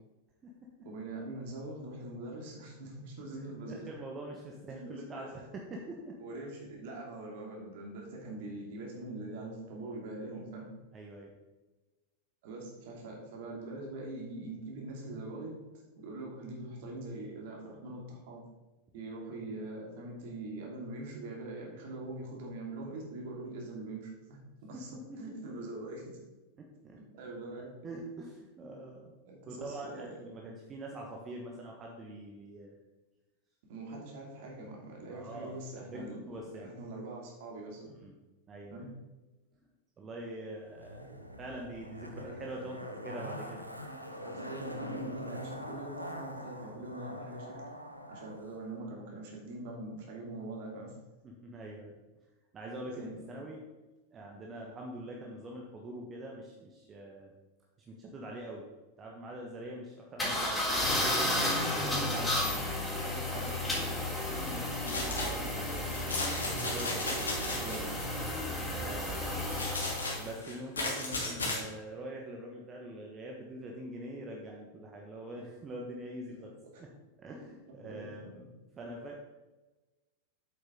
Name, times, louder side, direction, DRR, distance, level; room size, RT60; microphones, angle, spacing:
voice 1, 0.8-3.9 4.7-5.3 6.2-10.7 12.4-15.5 16.0-18.4 18.9-26.0 27.2-27.7 29.3-30.2 33.7-36.2 36.6-37.9 38.7-38.9 42.2-42.4 44.2-47.7 48.1-50.9 52.6-53.3 61.9-62.2 68.5-68.6 76.3-76.8 77.8-78.5, right 2 dB, 50° right, -1 dB, 2.8 m, -43 dB
voice 2, 3.3-6.2 10.9-11.3 24.7-25.5 26.6-27.0 27.8-32.7 35.1-36.7 38.0-38.2 38.5-38.9 40.0-41.0 41.4-42.8 43.0-43.6 47.1-47.2 51.2-52.0 52.5-53.6 54.1-57.3 57.9-58.7 59.0-61.2 61.7-66.4 66.7-67.2 67.5-67.8 68.7-69.5 70.2-76.5 76.8-76.9 77.2-78.4 78.7-79.2, right 1 dB, 25° right, 0 dB, 1.3 m, -44 dB
Zipper (clothing), 40.7-48.4 48.7-48.8, equal, 90° right, 0.9 m, -43 dB
sound 1, 60.2-70.3, left 1 dB, 10° left, 3.4 m, -33 dB
sound 2, 64.8-65.3 65.9-67.8 69.5-71.6, left 2 dB, 70° left, 2.7 m, -35 dB
8.6 x 7.9 x 3.8 m, 1.1 s
figure-of-eight pair, 90°, 0 cm